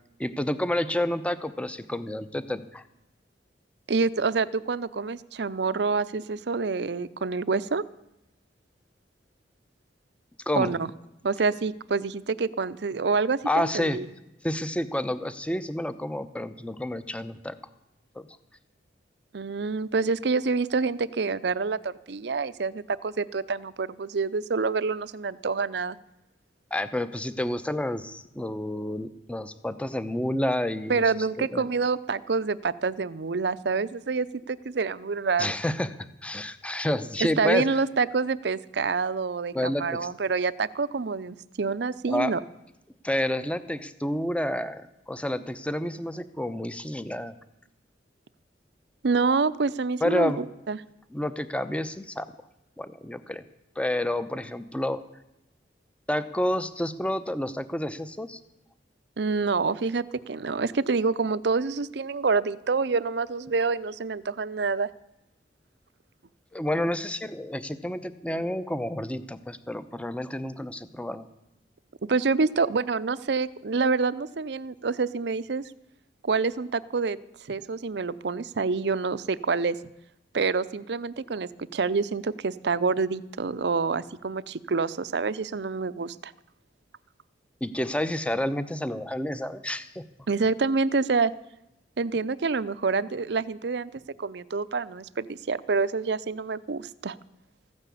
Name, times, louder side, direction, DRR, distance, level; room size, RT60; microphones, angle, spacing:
voice 1, 0.2-2.8 10.5-10.7 13.5-14.0 14.4-17.6 18.2-18.3 26.7-31.0 31.4-31.7 35.4-36.0 36.2-37.7 39.5-39.9 42.1-42.3 43.0-47.3 50.0-50.4 51.1-52.3 52.8-53.4 53.8-55.0 56.1-58.4 66.5-71.3 87.6-90.0, left 1 dB, 5° left, 13 dB, 0.8 m, -29 dB
voice 2, 3.9-7.8 10.5-10.9 11.2-14.1 19.3-26.0 30.9-35.5 37.4-42.4 49.0-50.8 59.2-64.9 72.0-75.6 76.2-77.2 77.5-79.8 80.3-86.3 90.3-91.3 92.0-93.9 94.2-97.2, right 4 dB, 65° right, 16 dB, 0.6 m, -27 dB
14.5 x 9.8 x 8.4 m, 0.88 s
head